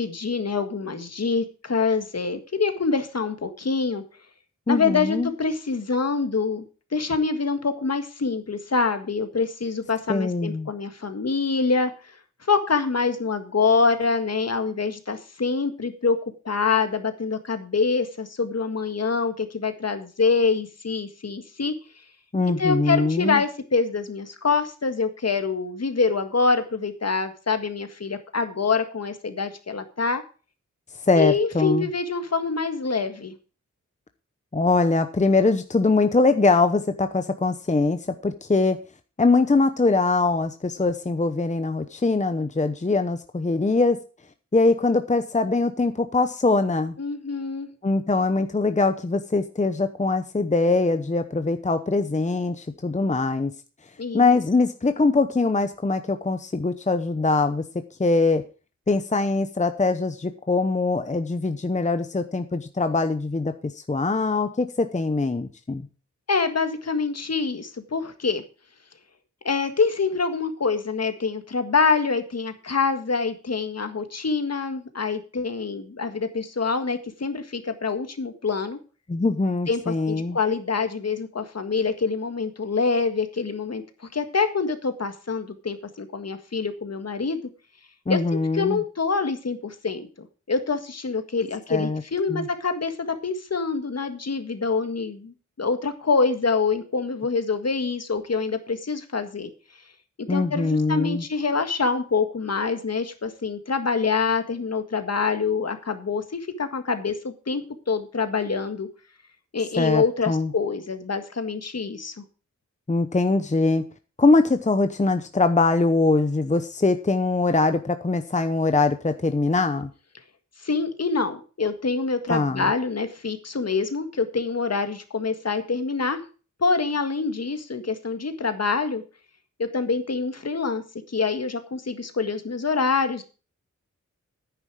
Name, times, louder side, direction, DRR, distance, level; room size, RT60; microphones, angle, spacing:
voice 1, 0.0-4.0 4.7-6.7 6.9-12.1 12.5-16.2 16.5-21.7 22.6-30.2 31.2-33.3 47.0-47.7 54.0-54.4 66.3-68.4 69.4-78.8 79.7-83.8 84.1-87.4 88.1-99.5 100.3-108.9 109.5-112.2 120.6-126.2 126.6-129.0 129.6-130.8 131.1-133.2, left 4 dB, 60° left, 8 dB, 1.8 m, -25 dB
voice 2, 4.7-5.3 10.1-10.7 22.3-23.4 31.0-31.9 34.5-38.8 39.2-44.0 44.5-46.9 47.8-53.5 54.1-57.6 58.0-58.4 58.9-65.9 79.1-80.4 88.1-88.8 91.7-92.0 92.3-92.5 100.3-101.2 109.8-110.5 112.9-113.8 114.2-119.9 122.3-122.7, left 3 dB, 25° left, 9 dB, 0.8 m, -22 dB
10.5 x 9.4 x 4.8 m, 0.35 s
wide cardioid pair, 95°, 29 cm